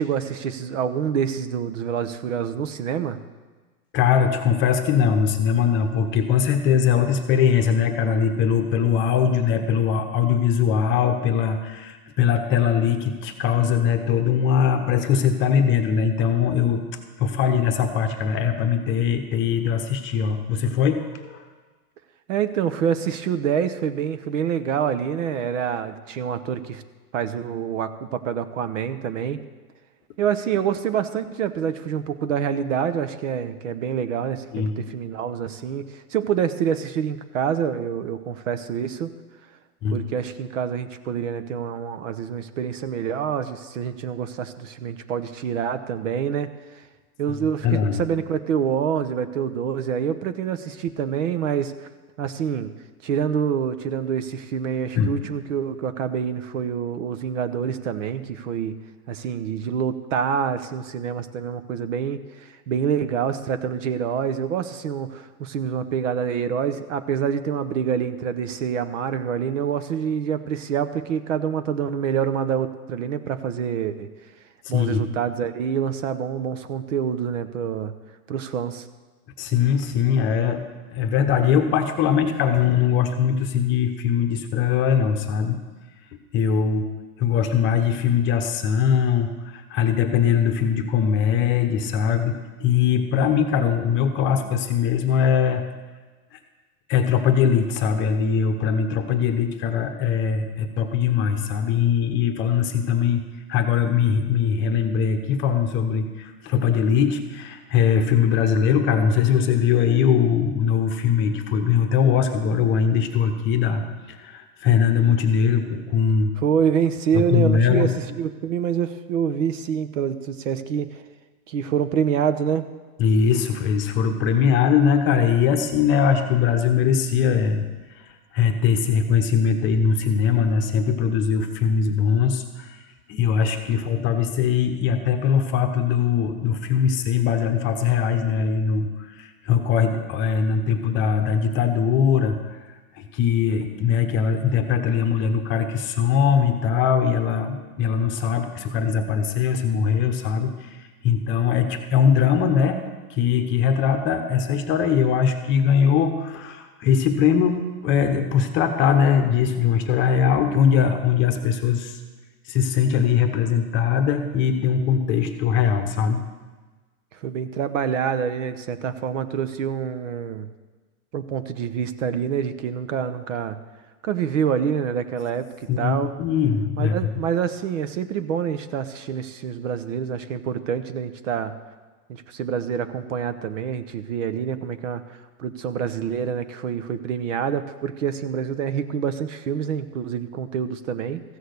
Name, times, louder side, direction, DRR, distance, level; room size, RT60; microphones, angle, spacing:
voice 1, 0.0-3.2 22.3-26.8 27.1-29.4 30.2-39.1 39.9-46.8 47.2-51.9 52.2-52.7 53.0-58.7 59.1-74.1 74.7-77.9 78.3-78.8 116.4-121.0 121.5-122.7 167.1-170.5 171.1-173.6 174.0-176.1 176.8-181.5 182.1-191.2, right 8 dB, 55° right, 11 dB, 0.9 m, -26 dB
voice 2, 3.9-16.8 17.2-21.4 34.5-34.8 39.8-40.0 47.3-48.0 54.9-55.1 74.7-75.0 79.4-80.6 80.9-85.6 86.3-86.9 87.2-95.6 96.9-103.2 103.5-113.8 114.1-116.3 117.1-117.9 123.0-127.6 128.3-132.8 133.1-138.9 139.2-142.4 143.0-150.7 151.0-152.8 153.1-162.0 162.5-166.2 175.7-176.9, left 7 dB, 25° left, 7 dB, 1.0 m, -21 dB
14.5 x 6.5 x 8.0 m, 1.3 s
hypercardioid pair, 135°, 45 cm